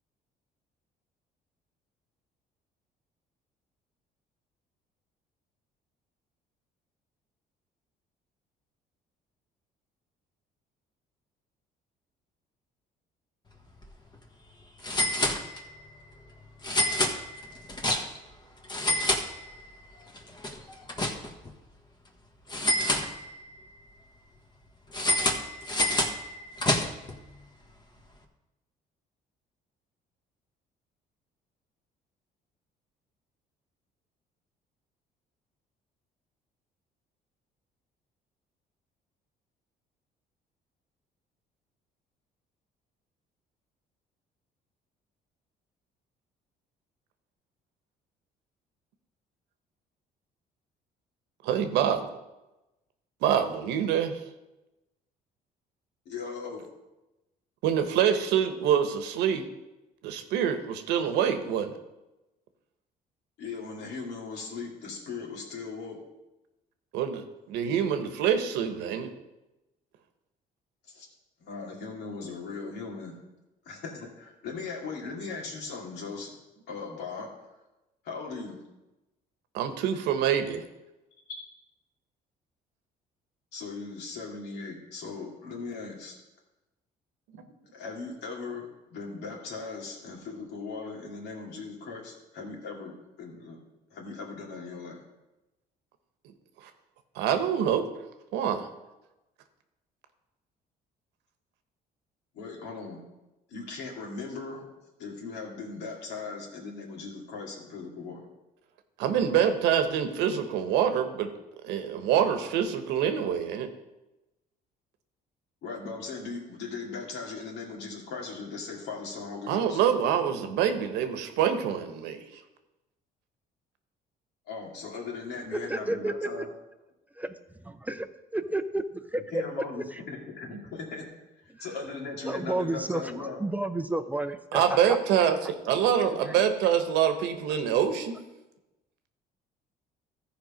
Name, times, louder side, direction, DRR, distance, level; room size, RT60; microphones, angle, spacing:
sound 1, 13.7-13.8 14.1-14.2 14.8-15.9 16.6-18.3 18.6-19.8 20.1-21.5 22.5-23.6 24.9-27.2, left 1 dB, 25° left, 1.3 m, -28 dB
voice 1, 51.4-52.1 53.2-54.2 57.6-59.4 60.0-61.8 66.9-69.1 79.5-80.6 97.1-97.9 98.3-98.7 109.0-111.3 111.6-113.7 119.5-122.2 134.5-135.4 135.6-138.2, right 9 dB, 90° right, 8 dB, 1.0 m, -25 dB
voice 2, 56.1-56.6 63.4-66.0 70.9-71.1 71.4-73.1 73.6-76.4 76.7-77.3 78.0-78.6 81.3-81.4 83.5-86.1 87.3-87.4 87.7-92.9 93.2-93.6 93.9-95.0 102.3-103.0 103.5-104.7 105.0-108.3 115.6-119.8 124.5-126.5 129.3-131.0 131.4-133.4 135.9-136.0, left 4 dB, 80° left, -1 dB, 2.6 m, -38 dB
voice 3, 125.5-126.5 127.2-127.4 127.6-129.4 129.9-130.0 131.5-131.7 132.2-134.8 136.2-136.4, right 2 dB, 10° right, 10 dB, 0.5 m, -31 dB
13.5 x 5.0 x 5.1 m, 1.0 s
cardioid pair, 110°, 17 cm